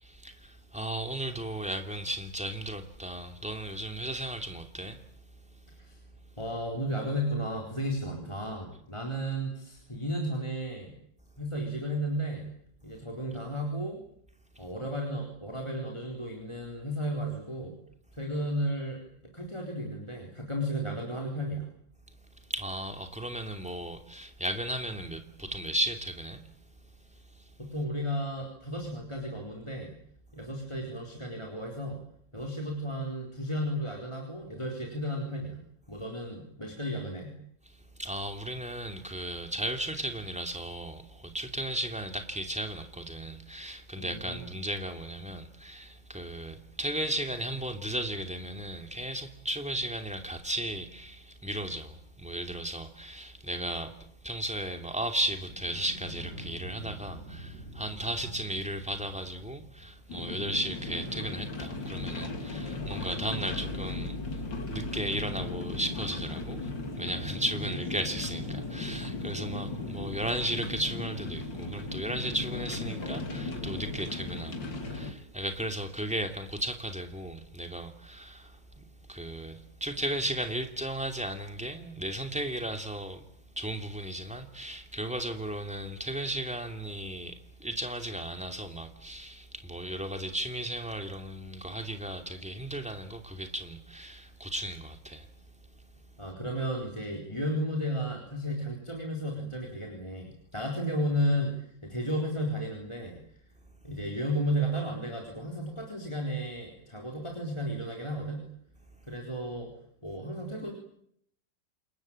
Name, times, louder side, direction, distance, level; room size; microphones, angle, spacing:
voice 1, 0.0-5.0 22.5-26.4 38.0-53.9 54.2-64.4 64.7-66.7 67.0-83.2 83.6-95.3, right 1 dB, 5° right, 2.7 m, -35 dB
voice 2, 6.4-10.9 11.4-12.5 12.8-14.0 14.6-17.8 18.2-19.0 19.3-21.7 27.6-30.0 30.3-32.0 32.3-35.6 35.9-37.3 44.0-44.5 67.9-68.0 69.2-69.5 96.2-103.2 103.8-108.4 109.1-109.7 110.0-110.7, equal, 15° left, 4.2 m, -33 dB
sound 1, 55.2-60.1, equal, 35° left, 5.7 m, -45 dB
sound 2, 60.1-75.1, left 2 dB, 80° left, 3.8 m, -36 dB
28.0 x 21.5 x 8.9 m
omnidirectional pair, 2.0 m